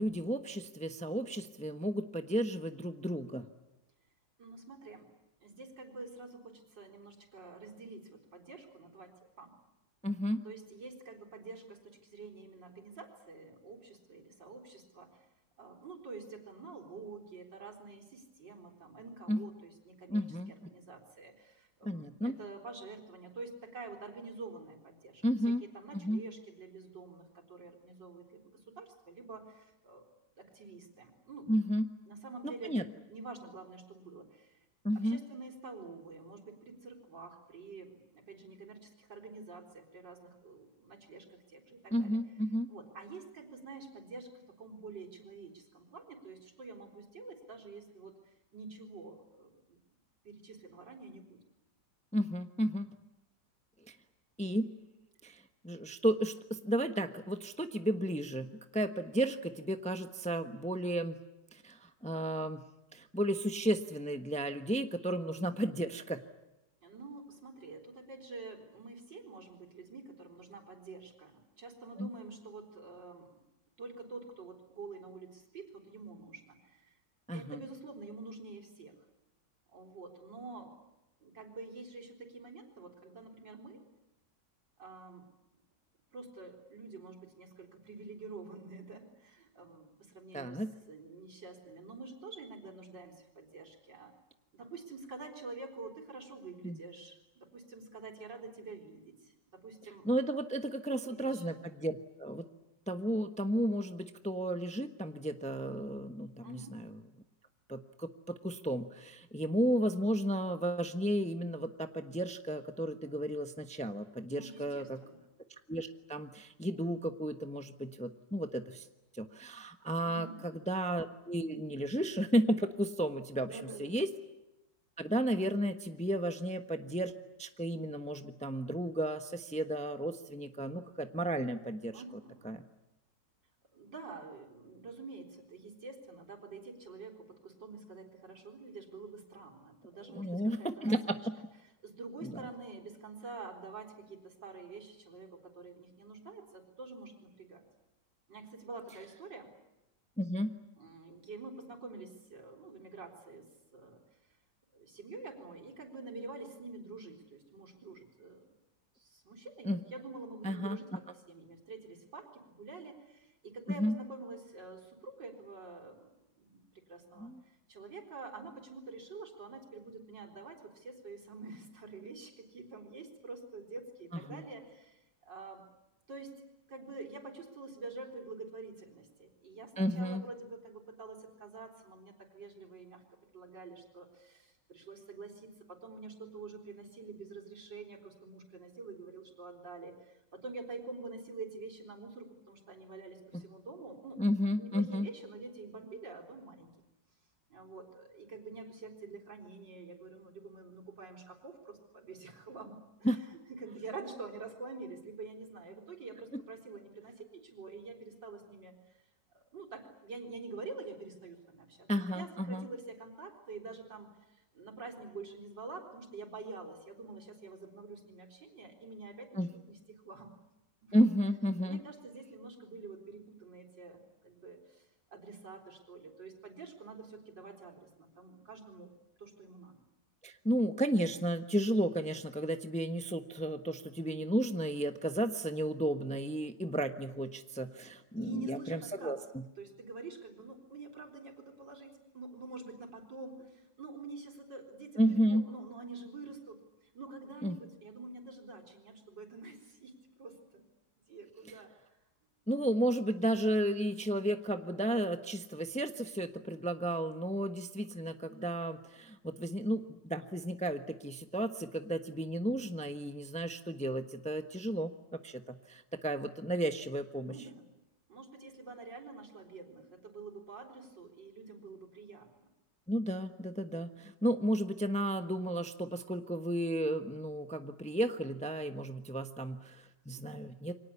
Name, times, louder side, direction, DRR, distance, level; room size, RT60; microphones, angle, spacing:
voice 1, 0.0-3.5 10.0-10.4 19.3-19.4 20.1-20.5 21.8-22.4 25.2-25.6 25.9-26.2 31.5-31.8 32.4-32.8 34.8-35.2 41.9-42.7 52.1-52.9 54.4-54.7 55.2-61.2 61.5-62.6 62.9-66.2 72.0-72.1 77.3-77.6 90.3-90.7 96.6-96.8 100.0-102.4 102.9-106.9 107.7-115.0 115.7-118.9 119.2-120.3 120.7-124.1 125.0-127.1 127.4-132.0 132.4-132.6 140.1-141.2 142.2-142.3 150.2-150.5 159.6-159.8 160.4-160.8 163.7-163.9 167.2-167.4 174.1-174.4 179.8-180.3 194.2-195.1 203.0-203.2 206.3-206.4 211.9-212.7 219.4-219.5 220.9-221.8 230.2-239.4 245.0-245.4 247.4-247.6 251.4-251.5 252.5-267.4 272.9-280.7, equal, 5° left, 7 dB, 0.8 m, -33 dB
voice 2, 4.4-5.0 5.4-9.1 9.4-9.5 10.4-15.2 15.6-20.2 20.6-30.0 30.4-31.5 32.1-34.6 35.0-42.2 42.7-48.1 48.5-49.8 50.2-51.4 66.8-73.4 73.8-77.0 77.3-78.9 79.7-80.8 81.2-83.8 84.8-85.2 86.1-90.6 90.9-94.1 94.5-100.1 101.0-101.5 106.4-106.8 114.3-115.2 120.0-120.4 123.4-124.0 131.9-132.5 133.7-141.3 141.8-147.6 148.3-149.5 150.8-153.5 153.7-154.0 154.7-158.4 158.9-166.1 166.4-175.6 176.1-176.4 176.7-183.0 183.3-194.2 194.6-196.7 197.5-209.0 209.3-220.3 220.8-221.1 221.6-228.9 229.2-229.8 238.2-239.2 239.6-250.6 251.1-251.7 267.2-267.6 268.1-272.5, right 3 dB, 80° right, 0 dB, 4.6 m, -47 dB
28.5 x 24.5 x 8.4 m, 0.96 s
omnidirectional pair, 1.9 m